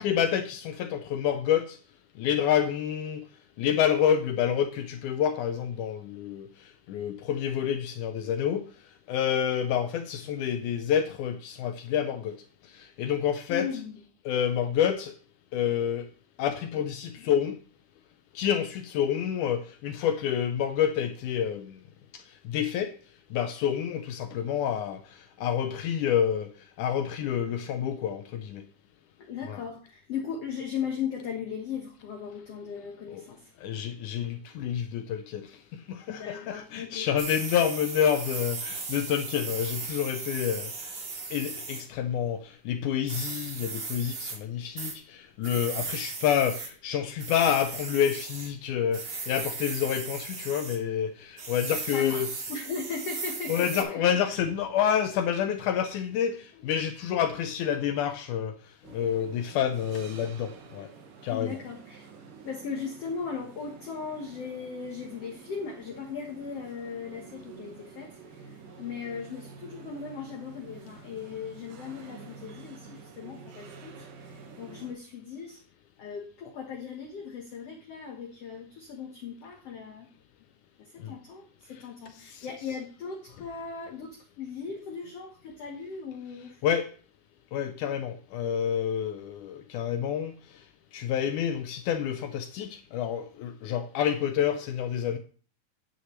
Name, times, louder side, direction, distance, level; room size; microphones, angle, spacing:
voice 1, 0.0-1.8 2.2-3.3 3.6-8.7 9.1-12.4 12.7-13.7 14.3-15.2 15.5-16.1 16.4-17.6 18.4-21.8 22.1-23.0 23.3-26.5 26.8-28.6 29.5-29.6 33.1-33.2 33.6-40.9 41.3-52.3 53.5-58.6 58.9-60.9 61.2-61.5 81.0-81.1 82.2-82.5 86.6-86.9 87.5-90.3 90.9-95.2, left 9 dB, 80° left, 1.8 m, -28 dB
voice 2, 13.5-14.0 17.2-17.3 29.2-33.5 36.1-37.1 51.9-54.0 61.3-62.1 62.5-75.6 76.0-80.1 80.8-86.6, left 6 dB, 60° left, 1.8 m, -38 dB
sound 1, 37.2-41.8 43.1-44.4 44.8-44.9 45.4-46.7 47.2-48.5 48.9-50.8 51.4-53.8, right 4 dB, 50° right, 3.1 m, -37 dB
Museum Cafe, 58.8-74.9, right 5 dB, 70° right, 2.9 m, -49 dB
9.6 x 9.4 x 3.1 m
omnidirectional pair, 4.2 m